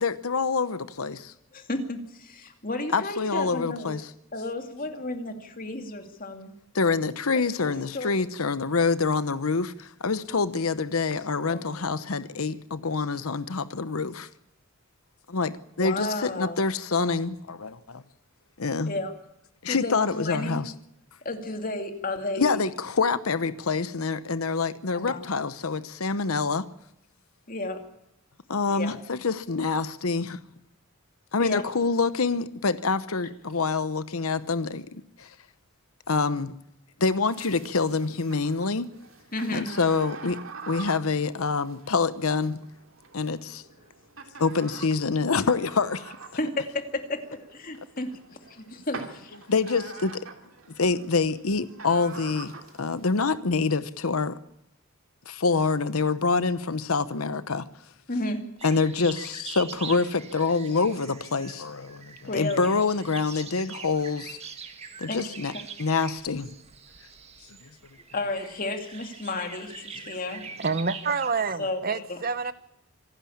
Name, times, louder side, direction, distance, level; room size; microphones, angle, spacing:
voice 1, 0.0-1.3 2.9-4.0 6.7-14.3 15.3-18.0 18.6-18.9 19.6-20.7 22.4-26.7 28.5-30.4 31.3-35.3 36.1-36.5 37.0-38.9 39.5-40.4 40.7-42.6 43.1-43.6 44.4-46.1 49.5-50.2 50.8-52.5 52.8-54.3 55.3-57.7 58.6-64.4 65.0-65.5 65.8-66.5, left 4 dB, 85° left, 0.9 m, -26 dB
voice 2, 1.5-4.0 4.3-6.5 7.6-8.2 11.5-11.8 15.8-16.6 18.9-19.1 19.6-20.7 21.2-22.6 24.9-25.2 27.5-27.8 28.7-28.9 31.4-31.6 39.3-39.7 46.4-48.1 48.5-49.4 58.1-58.5 62.3-62.8 63.3-63.5 65.1-65.6 68.1-70.5 71.6-72.2, left 2 dB, 40° left, 2.5 m, -32 dB
sound 1, 37.3-53.2, right 4 dB, 70° right, 3.1 m, -46 dB
sound 2, 58.6-71.3, right 6 dB, 30° right, 1.6 m, -43 dB
voice 3, 70.6-72.5, right 4 dB, 45° right, 1.0 m, -28 dB
26.0 x 11.5 x 8.7 m
head